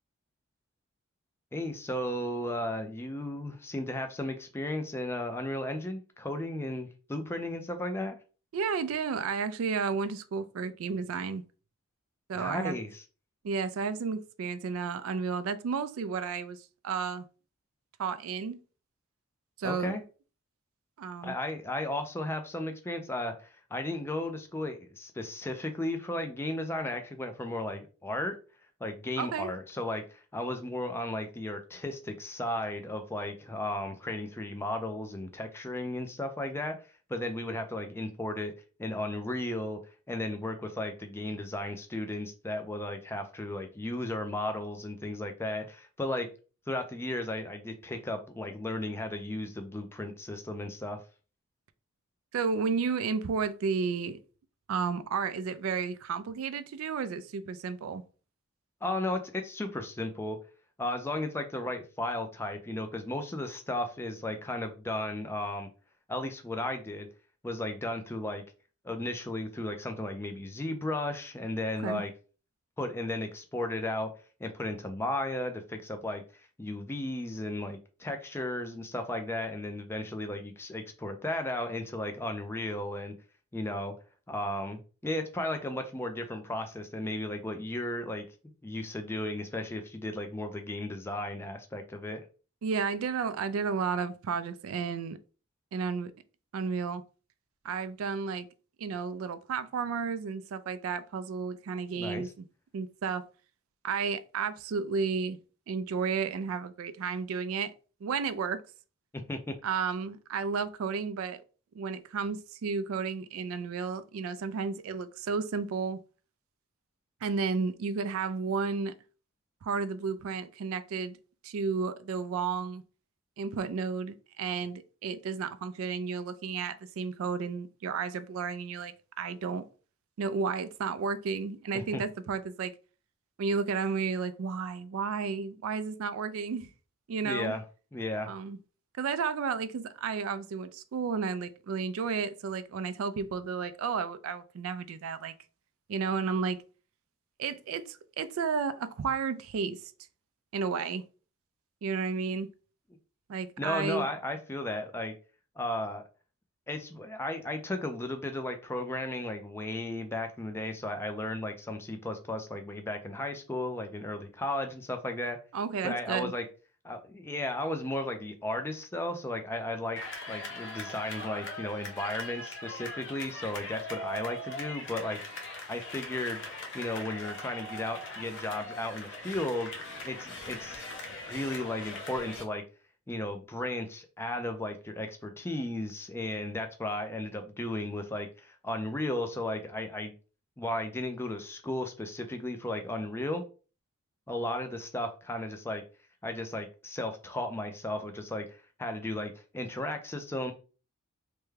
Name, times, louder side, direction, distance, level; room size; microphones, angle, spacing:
voice 1, 1.5-8.2 12.4-13.0 19.6-20.0 21.2-28.4 28.8-36.8 37.1-38.5 38.8-39.8 40.1-46.3 46.7-51.0 58.8-60.4 60.8-65.7 66.1-67.1 67.4-68.4 68.8-72.1 72.8-74.1 74.4-76.2 76.6-83.1 83.5-83.9 84.3-88.2 88.6-92.2 101.9-102.2 109.1-109.6 131.7-132.0 137.2-137.6 137.9-138.3 153.6-155.1 155.6-156.0 156.7-165.4 165.8-166.4 166.8-170.0 170.3-175.2 175.7-176.4 176.7-179.7 180.0-180.9 181.3-182.6 183.1-190.1 190.6-193.4 194.3-195.8 196.2-200.5, left 1 dB, 10° left, 0.4 m, -35 dB
voice 2, 8.5-11.4 12.3-12.8 13.4-17.3 18.0-18.6 19.6-20.0 21.0-21.3 29.2-29.5 52.3-54.2 54.7-58.0 71.8-72.0 92.6-95.2 95.7-96.1 96.5-97.0 97.6-98.5 98.8-102.5 102.7-103.2 103.8-105.4 105.7-107.7 108.0-108.6 109.6-111.4 111.7-116.0 117.2-118.9 119.6-121.2 121.4-122.8 123.4-129.6 130.2-132.7 133.4-136.7 137.1-137.6 138.3-138.6 139.0-145.3 145.9-146.6 147.4-149.9 150.5-151.0 151.8-152.5 153.3-154.1 165.5-166.3, right 5 dB, 80° right, 0.4 m, -32 dB
sound 1, 170.0-182.4, left 2 dB, 60° left, 0.7 m, -40 dB
3.3 x 2.2 x 3.2 m
head